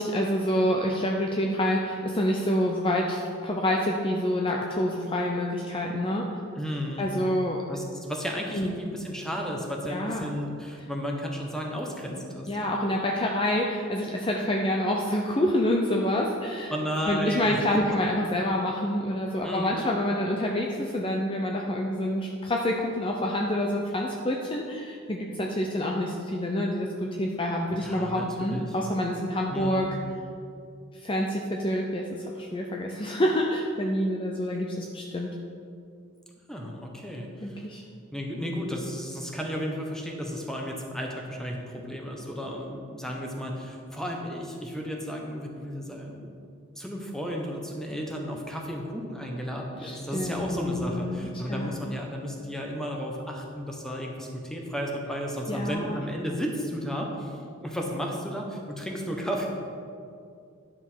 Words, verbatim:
Also so, ich glaube, glutenfrei ist noch nicht so weit verbreitet wie so laktosefreie Möglichkeiten, ne? Mhm, mhm. Also Was was ja eigentlich irgendwie 'n bisschen schade ist, weil's ja 'n ja. bisschen man man kann schon sagen, ausgrenzend ist. Ja, auch in der Bäckerei. Also, ich esse halt voll gerne auch so Kuchen und so was. Oh Und ich meine, nein. klar, die kann man einfach selber machen oder so, aber Mhm. manchmal, wenn man dann unterwegs ist und dann will man doch mal irgendwie so 'n Stracciatella-Kuchen auf der Hand oder so 'n Franzbrötchen, da gibt's natürlich dann auch nicht so viele, ne, die das glutenfrei haben, würde ich mal Ja, behaupten, natürlich. außer man ist in Hamburg, Mhm. Fancy-Viertel, wie heißt das? Habe ich schon wieder vergessen. Berlin oder so, da gibt's das bestimmt. Ah, okay. Denke ich. Ne, ne, gut, das das kann ich auf jeden Fall verstehen, dass es vor allem jetzt im Alltag wahrscheinlich 'n Problem ist oder sagen wir jetzt mal, vor allem ich ich würde jetzt sagen, wenn du jetzt, ähm, zu 'nem Freund oder zu den Eltern auf Kaffee und Kuchen eingeladen wirst, das ist ja auch so 'ne Sache. So, da muss man ja da müssen die ja immer darauf achten, dass da irgendwas Glutenfreies mit bei ist, sonst am Sen Ja. am Ende sitzt du da und was machst du da? Du trinkst nur Kaffee.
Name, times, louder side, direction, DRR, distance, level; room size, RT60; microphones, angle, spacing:
voice 1, 0.0-6.3 7.0-7.6 8.5-8.7 9.9-10.2 12.5-16.7 17.1-29.9 31.0-35.3 37.4-37.8 49.8-51.8 55.5-56.0, left 1 dB, 25° left, 0 dB, 0.6 m, -27 dB
voice 2, 6.6-7.1 7.7-12.5 16.7-17.6 19.4-19.8 27.7-28.7 29.5-29.9 36.5-37.7 38.1-46.3 46.8-57.4 57.6-59.5, equal, 5° left, 0 dB, 1.1 m, -33 dB
10.5 x 5.2 x 5.6 m, 2.4 s
head